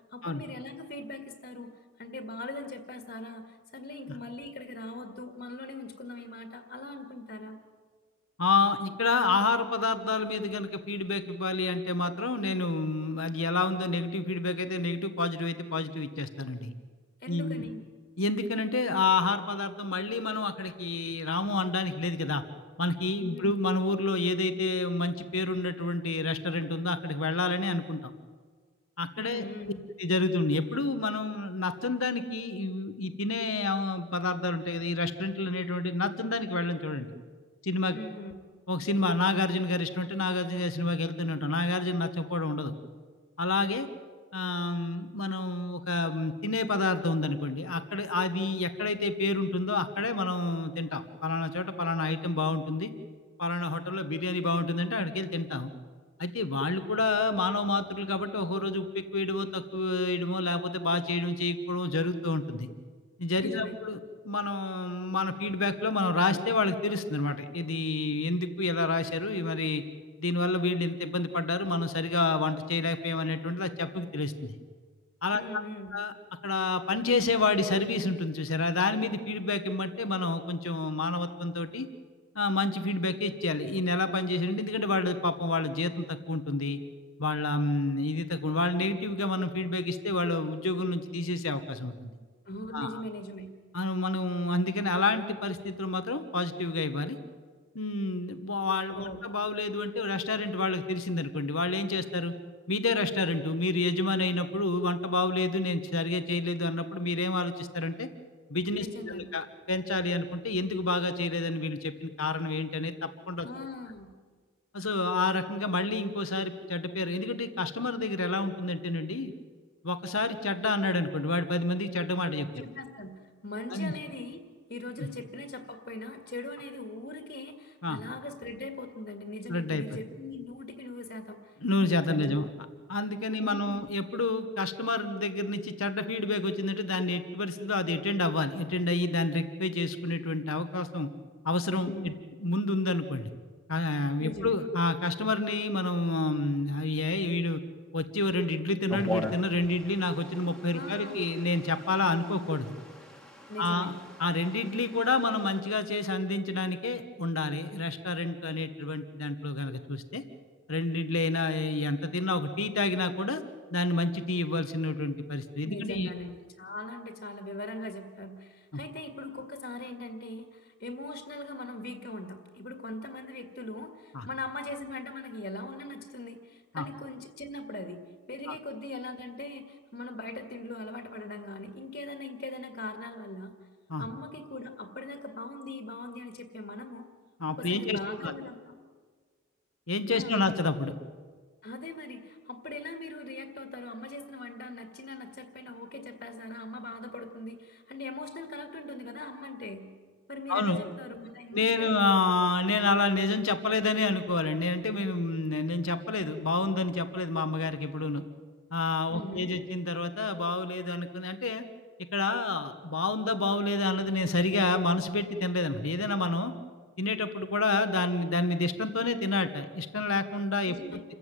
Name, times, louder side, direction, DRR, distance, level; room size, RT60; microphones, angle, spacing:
voice 1, 0.1-1.7 2.0-7.6 17.2-17.8 23.2-23.5 29.2-29.8 37.9-38.3 63.3-63.7 75.3-75.9 92.5-93.5 98.9-99.2 108.8-109.2 113.4-114.1 122.6-124.4 124.7-131.5 132.1-132.4 133.3-133.9 141.9-142.1 144.2-144.6 150.7-151.2 153.5-153.9 165.6-178.0 178.3-183.5 184.0-187.1 187.6-188.7 190.1-190.4 191.6-199.9 200.3-201.9 209.1-209.6 220.7-221.0, left 2 dB, 50° left, 6 dB, 2.0 m, -40 dB
voice 2, 8.4-16.7 17.3-17.7 18.2-22.4 22.8-28.1 29.0-29.5 30.0-37.1 37.6-38.0 38.7-42.7 43.4-43.9 44.3-52.9 53.4-55.7 56.2-62.7 63.2-64.0 64.2-69.8 70.2-74.6 75.2-75.6 75.9-76.1 76.4-81.9 82.3-86.8 87.2-92.1 92.7-93.0 93.7-97.2 97.7-102.3 102.7-108.1 108.5-113.5 114.7-119.3 119.8-122.6 123.7-123.9 125.0-125.1 127.8-128.0 129.5-129.8 131.6-132.5 132.9-141.1 141.4-142.1 142.4-143.3 143.7-147.6 147.9-152.7 153.6-153.9 154.2-160.2 160.7-163.4 163.7-166.1 174.1-174.3 176.7-176.8 178.5-178.6 183.9-184.0 187.4-188.3 189.9-190.9 200.5-200.9 201.5-208.2 208.7-211.6 212.1-216.5 217.0-221.0, left 3 dB, 90° left, 10 dB, 1.4 m, -29 dB
sound 1, 148.9-155.6, left 1 dB, 5° left, 1.6 m, -41 dB
28.0 x 15.0 x 9.3 m, 1.5 s
head